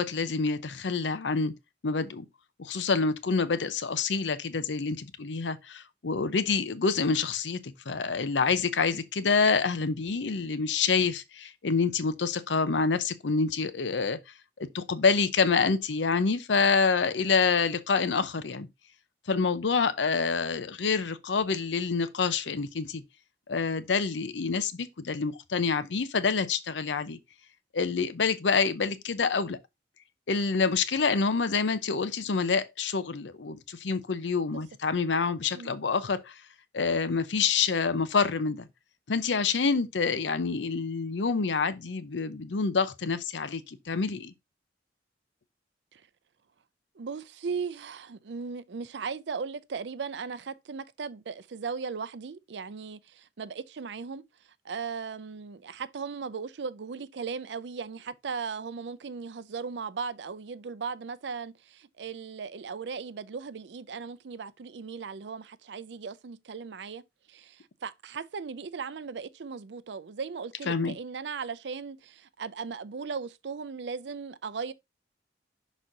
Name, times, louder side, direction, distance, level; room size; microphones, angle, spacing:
voice 1, 0.0-1.5 1.8-2.3 2.6-14.2 14.6-18.7 19.3-23.0 23.5-27.2 27.7-29.6 30.3-36.4 36.7-38.7 39.1-44.3 70.7-70.9, left 5 dB, 85° left, 0.7 m, -27 dB
voice 2, 47.0-54.2 54.6-67.0 67.3-74.7, right 5 dB, 70° right, 0.5 m, -37 dB
6.2 x 4.1 x 3.8 m
head